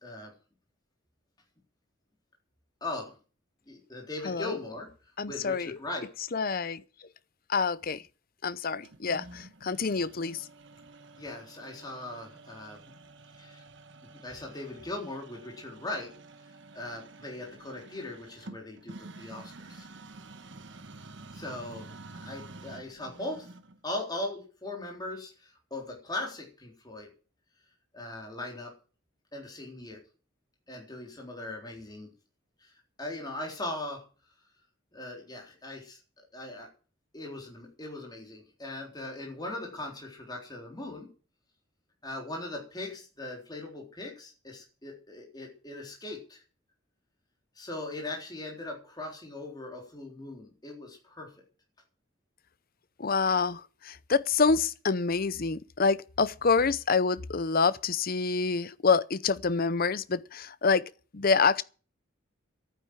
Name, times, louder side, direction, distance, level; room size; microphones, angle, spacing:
voice 1, 0.0-0.3 2.8-3.1 3.7-4.9 5.3-6.1 11.2-12.9 13.4-13.6 14.1-16.1 16.7-19.9 21.3-21.9 22.1-23.5 23.8-27.1 27.9-28.7 29.3-30.0 30.7-32.1 32.6-32.7 33.0-34.0 34.9-36.0 36.3-36.7 37.1-41.1 42.0-46.4 47.6-51.3, left 2 dB, 20° left, 3.9 m, -39 dB
voice 2, 4.2-4.6 5.2-5.8 6.3-7.1 7.5-8.0 8.4-10.5 53.0-60.8 61.1-61.6, left 4 dB, 45° left, 0.6 m, -27 dB
sound 1, 8.8-23.8, right 2 dB, 60° right, 1.2 m, -49 dB
11.5 x 9.4 x 9.0 m
head